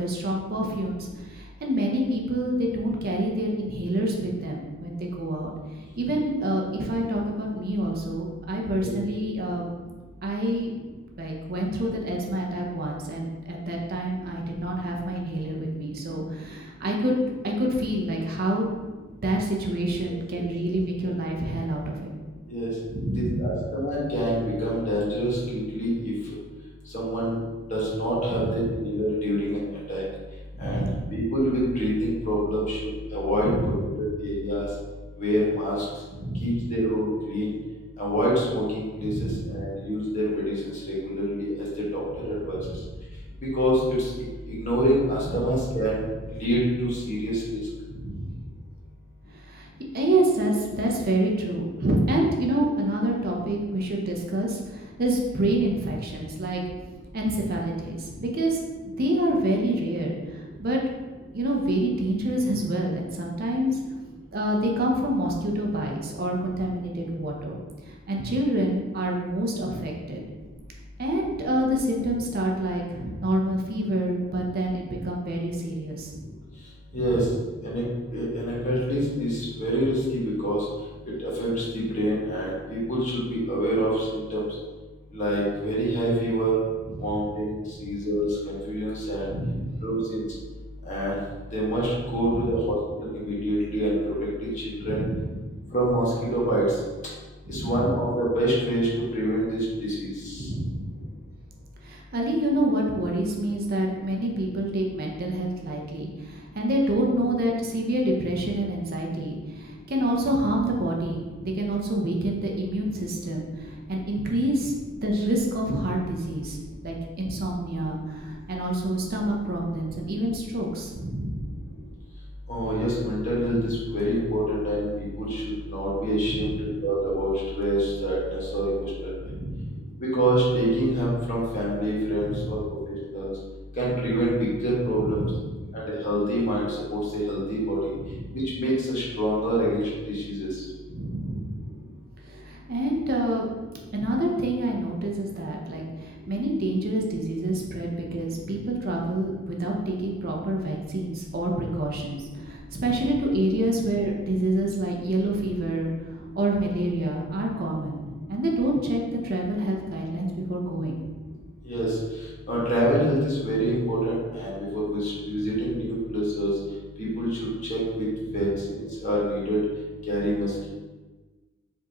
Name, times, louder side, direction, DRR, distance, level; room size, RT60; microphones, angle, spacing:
voice 1, 0.0-5.5 6.0-9.6 10.2-10.7 11.2-17.1 17.4-18.7 19.2-22.1 22.9-23.6 28.3-28.6 30.5-31.2 33.4-33.7 36.1-36.7 39.0-39.6 42.5-42.9 45.3-45.4 47.9-48.5 49.4-49.7 49.9-56.6 57.1-58.6 59.0-60.8 61.3-63.8 64.3-67.6 67.9-70.2 71.0-76.1 76.9-77.3 86.9-87.2 89.3-89.8 92.3-92.5 94.8-95.5 97.4-97.9 100.3-101.0 101.8-114.7 115.0-116.6 116.8-121.5 126.3-126.6 129.2-129.7 132.2-132.6 135.0-135.4 138.0-138.3 140.9-141.6 142.2-143.5 143.9-155.9 156.4-161.0 168.3-168.4, right 1 dB, 50° right, 0 dB, 0.7 m, -27 dB
voice 2, 20.0-20.4 22.5-22.7 23.1-26.1 26.9-27.3 27.7-29.6 29.9-30.0 30.6-30.8 31.1-32.8 33.1-33.5 33.7-33.9 34.2-34.7 35.2-35.8 36.4-37.5 38.0-39.1 39.5-40.5 40.9-41.7 41.9-42.6 43.5-44.1 44.5-46.0 46.4-47.6 76.9-77.2 77.6-77.8 78.1-80.6 81.2-84.4 85.1-86.6 87.0-89.3 89.8-90.2 90.8-91.1 91.5-92.8 93.0-94.1 94.6-95.0 95.7-96.6 97.5-98.9 99.1-100.4 122.5-129.1 130.0-132.6 132.9-133.3 133.8-134.3 134.6-135.2 135.7-137.9 138.6-140.5 161.6-161.9 162.5-166.5 167.0-168.0 168.3-169.6 170.1-170.5, right 1 dB, 40° left, -6 dB, 1.4 m, -26 dB
4.7 x 3.6 x 2.9 m, 1.2 s
head